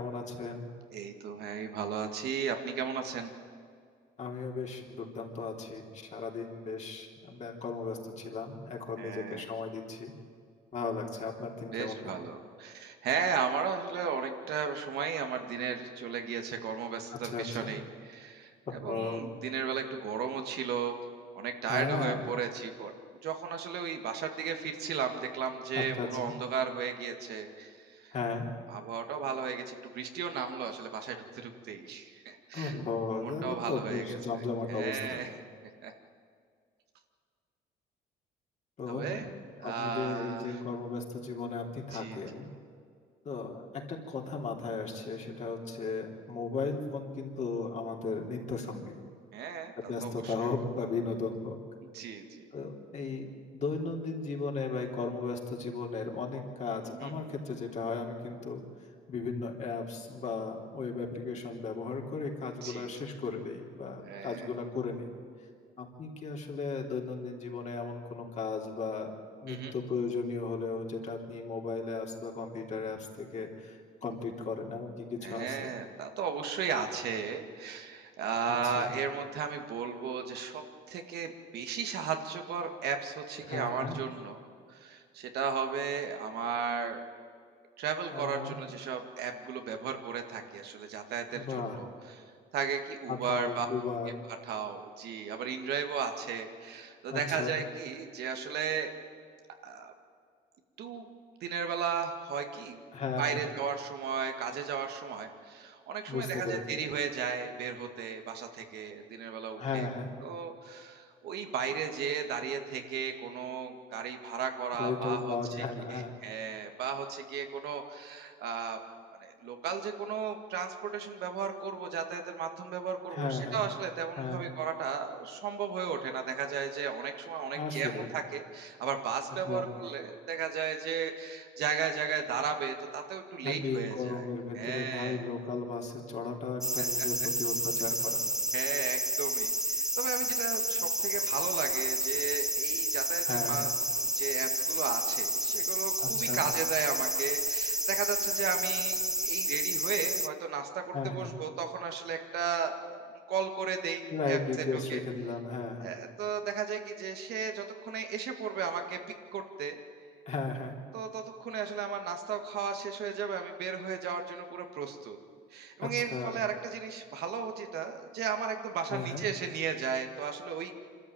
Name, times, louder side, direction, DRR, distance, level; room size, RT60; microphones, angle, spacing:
voice 1, 0.0-0.7 4.2-10.1 10.7-12.1 17.2-17.7 18.7-19.3 21.6-22.2 25.7-26.3 28.1-28.5 32.5-35.2 38.8-39.3 39.6-42.5 43.2-49.0 49.8-51.6 52.5-53.3 53.5-58.6 59.1-65.1 65.8-69.1 69.4-75.7 78.5-78.9 83.5-83.9 88.1-88.5 91.3-91.8 93.1-94.2 97.1-97.5 102.9-103.4 106.1-106.8 109.6-110.1 114.8-116.1 123.1-123.6 124.2-124.4 127.5-128.1 129.5-129.7 133.4-138.2 143.2-143.6 146.0-146.4 150.9-151.3 154.1-155.9 160.3-160.7 165.8-166.4 168.9-169.2, left 4 dB, 45° left, 1 dB, 3.2 m, -36 dB
voice 2, 0.9-3.3 9.0-9.5 11.7-21.0 21.4-22.9 23.2-28.1 28.7-32.8 33.2-34.2 34.7-35.3 35.8-35.9 38.9-39.3 39.6-40.6 41.9-42.2 49.3-50.3 51.9-52.5 56.9-57.1 62.6-62.9 64.0-64.5 69.5-69.7 75.2-80.6 80.9-84.4 84.7-87.0 87.8-91.9 92.2-92.3 92.5-93.7 94.5-98.9 99.6-99.9 100.8-101.1 101.4-102.8 103.2-109.9 110.2-115.4 115.8-118.8 119.2-134.2 134.5-135.3 136.8-137.1 138.5-153.0 153.3-155.0 155.8-159.0 159.3-159.8 160.9-165.2 165.5-170.8, right 6 dB, 75° right, 5 dB, 2.0 m, -35 dB
sound 1, 136.6-150.3, right 1 dB, 5° right, 0.5 m, -30 dB
26.0 x 13.5 x 8.9 m, 2.1 s
cardioid pair, 110°, 17 cm